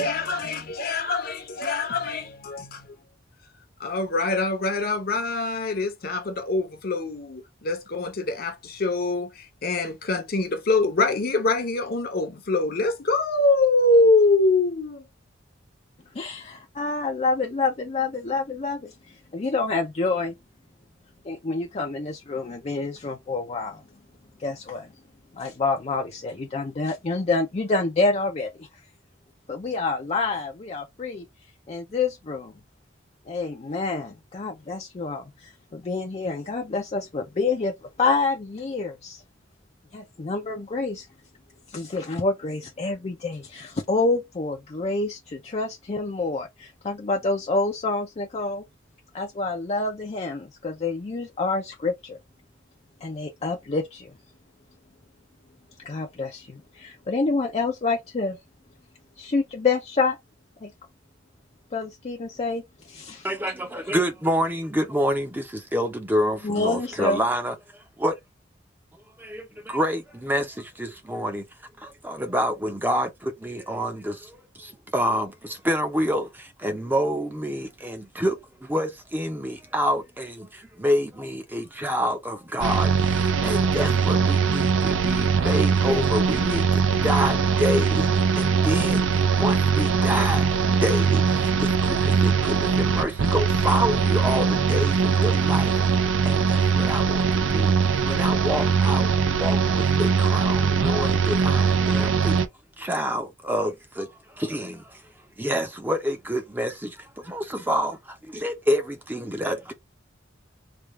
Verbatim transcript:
Jamily, Jamily, Jamily. All right, all right, all right. It's time for the overflow. Let's go into the after show and continue to flow right here, right here on the overflow. Let's go. I love it, love it, love it, love it, love it. If you don't have joy when you come in this room and be in this room for a while, guess what? Like Bob Marley said, you done dead, you done, you done dead already. But we are alive, we are free in this room. Amen. God bless you all for being here, and God bless us for being here for five years. That's number of grace. We get more grace every day. Oh, for grace to trust Him more. Talk about those old songs, Nicole. That's why I love the hymns, because they use our scripture and they uplift you. God bless you. Would anyone else like to shoot your best shot, like Brother Stephen say? Good morning. Good morning. This is Elder Durham from Morning, North sir. Carolina. What great message this morning. I thought about when God put me on the um, spinner wheel and molded me and took what's in me out and made me a child of God. And that's what we need to be made over. We need to die daily. And then once we die daily, His goodness and goodness and mercy go follow you all the days of your life. And that's what I want to do. When I walk out, walk with a crown, knowing that I am a child of the King. Yes, what a good message. But most of all, let everything that I do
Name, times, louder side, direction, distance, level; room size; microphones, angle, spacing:
voice 1, 0.0-2.9 3.8-9.3 9.6-15.0, left 2 dB, 50° left, 0.8 m, -24 dB
voice 2, 16.1-20.3 21.2-23.8 24.4-24.9 25.3-28.7 29.5-31.3 31.7-32.5 33.3-39.2 39.9-41.1 41.7-48.6 49.1-52.2 53.0-54.1 55.8-58.4 59.2-60.2 60.6-60.7 61.7-63.3 66.4-67.2, left 3 dB, 35° left, 0.4 m, -27 dB
voice 3, 63.2-68.2 69.2-71.4 71.8-89.1 89.4-95.8 96.2-97.8 98.0-102.4 102.8-105.0 105.4-109.7, equal, 10° right, 0.6 m, -28 dB
sound 1, 82.6-102.5, right 5 dB, 80° right, 0.5 m, -21 dB
3.3 x 2.4 x 3.0 m
head